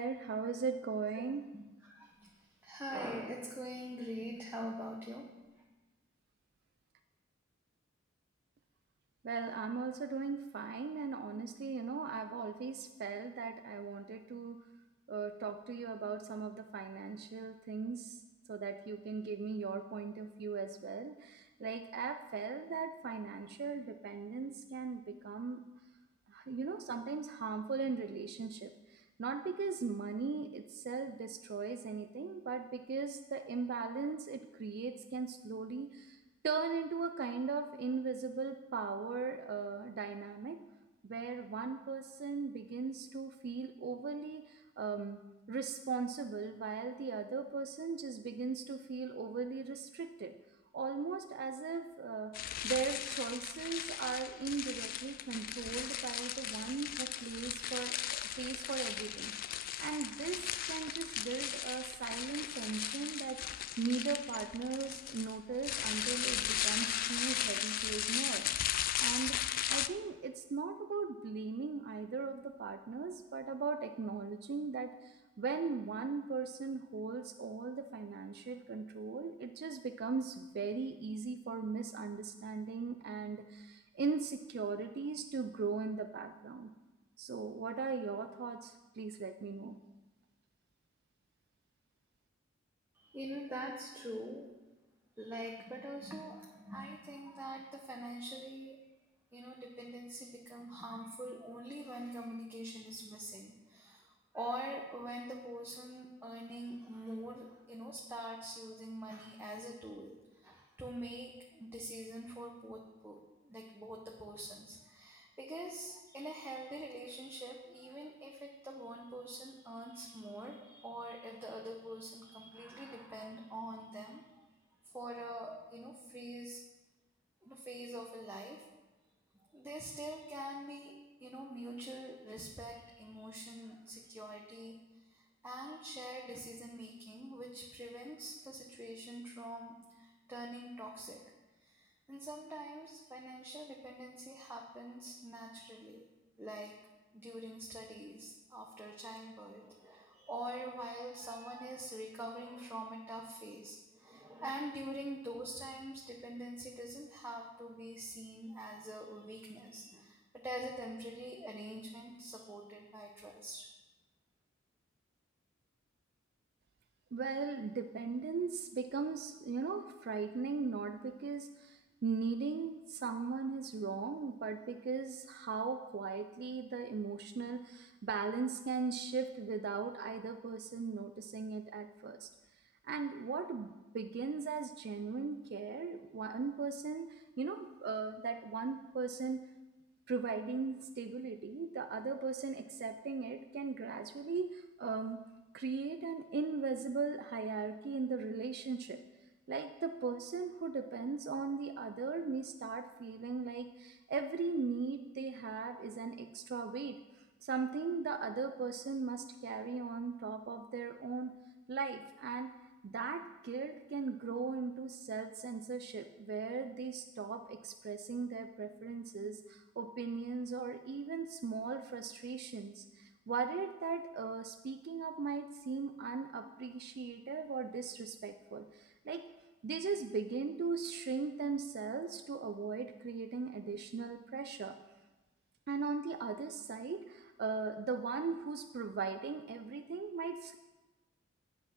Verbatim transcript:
How is it going? Hi, it's going great. How about you? Well, I'm also doing fine, and honestly, you know, I've always felt that I wanted to uh, talk to you about some of the financial things so that you can give me your point of view as well. Like, I've felt that financial dependence can become, you know, sometimes harmful in relationship, not because money itself destroys anything, but because the imbalance it creates can slowly turn into a kind of invisible power uh, dynamic where one person begins to feel overly um, responsible while the other person just begins to feel overly restricted, almost as if uh, their choices are indirectly controlled by the one who plays for pays for everything. And this can just build a silent tension that neither partners notice until it becomes too heavy to ignore. And I think it's not about blaming either of the partners, but about acknowledging that when one person holds all the financial control, it just becomes very easy for misunderstanding and insecurities to grow in the background. So, what are your thoughts? Please let me know. You know, that's true. Like, but also, I think that the financially, you know, dependency become harmful only when communication is missing, or when the person earning more, you know, starts using money as a tool to make decision for both, po- like both the persons. Because in a healthy relationship, even if it the one person earns more or if the other person completely depend on them for a you know phase you know, phase of a life, there still can be you know mutual respect, emotion, security, and shared decision making, which prevents the situation from turning toxic. And sometimes financial dependency happens naturally, like during studies, after childbirth, or while someone is recovering from a tough phase. And during those times, dependency doesn't have to be seen as a weakness, but as a temporary arrangement supported by trust. Well, dependence becomes, you know, frightening not because needing someone is wrong, but because how quietly the emotional balance can shift without either person noticing it at first. And what begins as genuine care, one person, you know, uh, that one person providing stability, the other person accepting it can gradually um, create an invisible hierarchy in the relationship. Like the person who depends on the other may start feeling like every need they have is an extra weight, something the other person must carry on top of their own life. And that guilt can grow into self censorship, where they stop expressing their preferences, opinions, or even small frustrations, worried that uh, speaking up might seem unappreciative or disrespectful. Like they just begin to shrink themselves to avoid creating additional pressure. And on the other side, uh, the one who's providing everything might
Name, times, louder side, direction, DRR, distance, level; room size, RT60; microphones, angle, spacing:
voice 1, 0.0-1.4 9.2-14.6 15.1-18.2 18.5-25.6 26.3-40.6 41.0-45.2 45.5-50.3 50.7-52.3 52.6-59.3 59.8-68.7 69.0-69.4 69.7-86.7 87.2-89.8 167.1-182.3 182.8-189.4 190.1-195.2 195.5-199.0 199.5-211.3 211.7-212.5 212.8-229.2 229.6-234.8 235.7-240.6, right 5 dB, 55° right, 8 dB, 0.4 m, -39 dB
voice 2, 1.5-5.3 92.9-94.5 95.2-98.8 99.3-113.2 113.4-124.5 124.9-126.6 127.4-128.6 129.5-141.2 141.6-146.0 146.4-146.7 147.1-163.7, right 1 dB, 10° right, -1 dB, 0.8 m, -45 dB
sound 1, 52.3-69.9, left 12 dB, 50° left, 0.3 m, -37 dB
8.2 x 7.8 x 5.8 m, 1.1 s
head